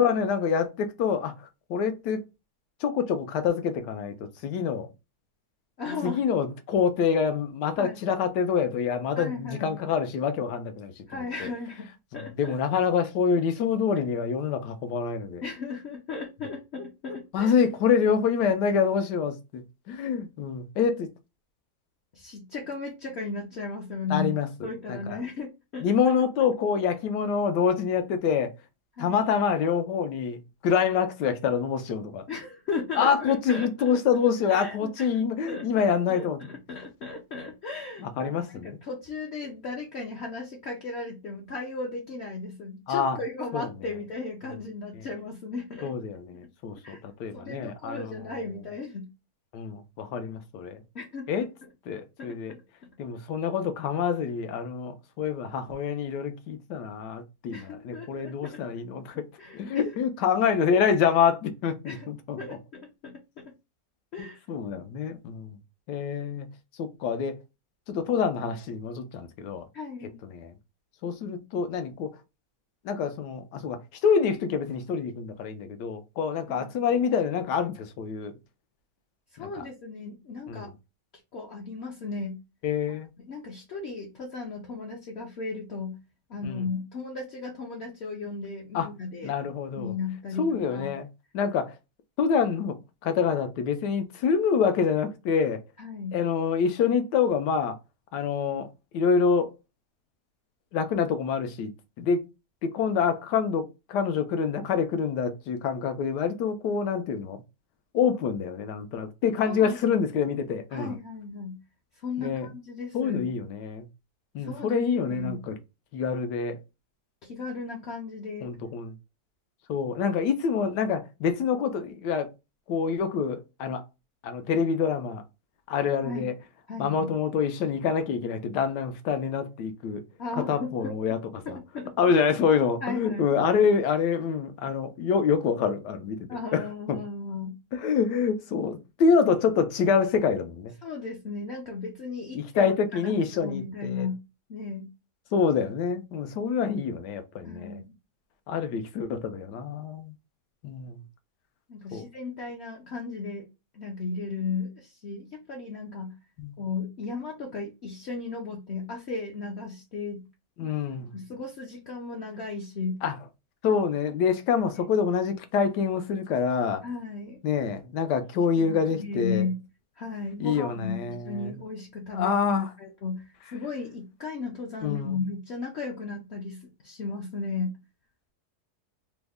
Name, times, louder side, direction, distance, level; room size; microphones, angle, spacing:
voice 1, 0.0-2.2 2.8-4.9 6.0-11.5 12.1-15.4 17.3-21.1 24.1-25.2 25.8-28.5 29.0-32.2 33.0-36.4 38.0-38.8 42.9-43.2 43.5-43.7 44.9-45.0 45.8-48.1 49.5-50.8 51.3-51.5 51.9-52.5 53.0-59.2 59.5-62.4 64.2-65.6 65.9-66.5 66.8-67.4 67.9-69.7 70.2-70.5 71.0-72.1 72.8-78.3 79.4-79.6 80.5-80.7 82.6-83.1 86.4-86.6 88.7-88.9 89.2-89.9 90.4-91.1 91.3-91.7 92.2-92.8 93.0-95.6 96.1-97.8 98.1-99.5 100.7-102.2 102.6-107.4 107.9-111.0 112.2-112.5 112.9-113.9 114.3-115.5 115.9-116.6 118.4-118.9 119.7-122.3 122.7-123.8 124.2-125.2 125.7-126.4 126.8-130.0 130.4-131.6 132.0-136.2 136.5-137.0 137.7-140.7 142.3-144.1 145.3-147.8 148.5-150.1 150.6-151.0 151.9-152.0 156.4-156.5 160.6-161.1 163.0-163.1 163.6-166.8 167.4-169.5 170.4-171.6 172.1-172.7 174.8-175.2, left 6 dB, 85° left, 1.2 m, -26 dB
voice 2, 5.8-6.2 7.8-8.0 9.2-9.9 11.1-12.6 15.4-17.5 22.1-24.3 24.6-25.9 29.0-29.2 32.3-33.7 34.5-35.1 35.5-35.8 36.1-38.3 38.6-45.9 46.8-47.0 47.3-49.1 50.9-51.4 52.2-52.6 57.5-58.6 59.4-59.8 61.8-62.1 62.4-63.5 64.1-64.4 69.7-70.2 76.5-76.8 79.3-80.7 81.3-82.4 83.3-86.0 86.3-89.3 89.8-90.9 95.8-96.2 109.5-109.8 110.7-111.6 112.0-113.3 114.4-115.4 117.2-118.5 126.0-126.3 126.7-127.1 130.2-130.9 131.5-131.9 132.8-133.3 136.3-137.6 140.8-144.2 144.5-144.9 147.4-147.9 151.7-153.5 153.7-156.1 156.6-160.2 160.6-160.7 161.1-163.0 164.7-164.9 166.8-167.4 168.6-169.6 170.0-172.4 172.8-177.8, left 4 dB, 65° left, 0.7 m, -35 dB
3.3 x 2.1 x 3.4 m
omnidirectional pair, 1.7 m